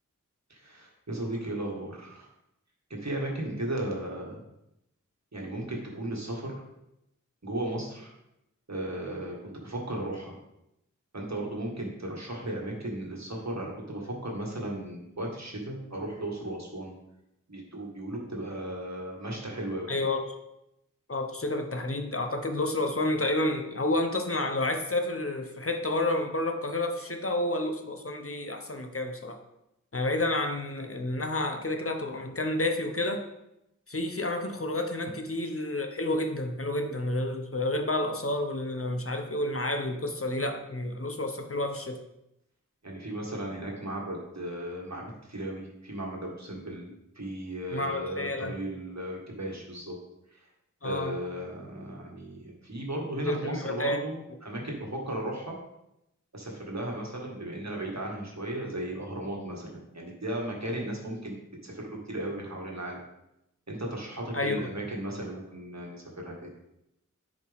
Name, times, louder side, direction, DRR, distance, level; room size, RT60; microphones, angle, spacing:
voice 1, 0.5-2.3 2.9-4.4 5.3-6.5 7.4-8.1 8.7-10.3 11.1-16.9 17.5-19.9 42.8-50.0 50.3-50.4 50.8-55.5 56.3-63.0 63.7-66.5, right 1 dB, 55° right, -1 dB, 2.1 m, -36 dB
voice 2, 19.9-20.2 21.1-29.4 29.9-33.3 33.9-42.0 47.7-48.6 50.8-51.2 53.2-54.0 64.3-64.7, left 2 dB, 45° left, 5 dB, 0.9 m, -30 dB
10.0 x 5.0 x 3.6 m, 0.85 s
wide cardioid pair, 45°, 32 cm